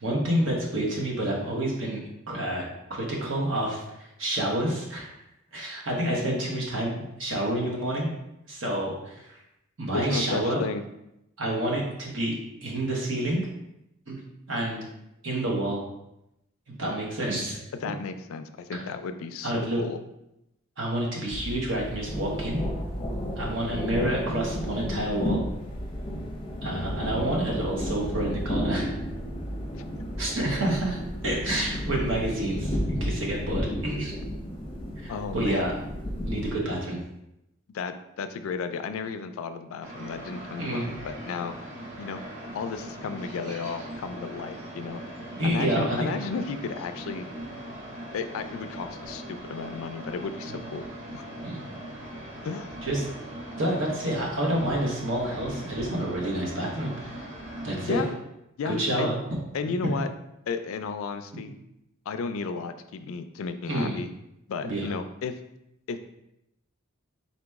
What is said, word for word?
One thing that's weird to me, but I've always been uh, critical of showers. I think I spend too much time showering in the morning. So my There's no such shower, thing. I want it to be in the ceiling and in the wall, if that makes sense. That makes sense. I think that would be I so would love, cool. I want it to be huge where I can just walk in. I want a mirror across one entire wall. Uh, and I want a little sofa in the corner with magazines in case I get bored. Oh But yeah, man, need a good bathroom. that that's a great idea. I never even thought of the bathroom. That didn't come to Mm. mind. But now, you know, all this is coming together, all coming to life, you know. Yeah, Imagine I think imagine if you could actually it, I- it would cost a stupid amount of money, but it would be so cool. mm, just that, that's it. I, I don't mind a small house. I just want a really nice bathroom. That's it. Yeah. Yeah. Good And shower. and you know what? I- In all honesty, I don't need a lot to keep me to make me Mm. happy. But you Yeah. know, if if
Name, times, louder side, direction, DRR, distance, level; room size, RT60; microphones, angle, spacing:
voice 1, 0.0-2.6 2.9-5.1 5.5-8.1 8.5-9.4 9.8-10.6 11.4-12.3 12.6-13.4 14.1-14.2 14.5-14.8 15.2-15.8 16.7-17.6 19.4-19.8 20.8-22.6 23.4-25.4 26.6-28.9 30.2-31.0 31.2-34.1 35.0-35.7 36.2-37.0 40.6-40.9 45.3-46.1 51.4-51.6 52.8-53.0 53.6-57.2 57.6-58.0 58.6-59.2 61.3-61.4 63.7-64.0 64.6-64.9, right 1 dB, 60° right, -2 dB, 1.1 m, -28 dB
voice 2, 9.9-10.8 17.8-20.0 29.7-29.8 35.1-35.7 37.7-41.6 42.0-42.2 42.5-45.0 45.4-47.3 48.1-50.9 51.1-51.2 52.4-52.7 57.8-58.1 58.6-59.1 59.5-60.1 60.5-61.6 62.1-64.1 64.5-65.3 65.9-66.0, left 5 dB, 75° left, 9 dB, 0.3 m, -33 dB
sound 1, 21.3-36.5, equal, 25° left, 0.6 m, -32 dB
sound 2, 39.8-58.1, right 1 dB, 35° right, 0.8 m, -40 dB
4.2 x 3.0 x 3.4 m, 0.86 s
head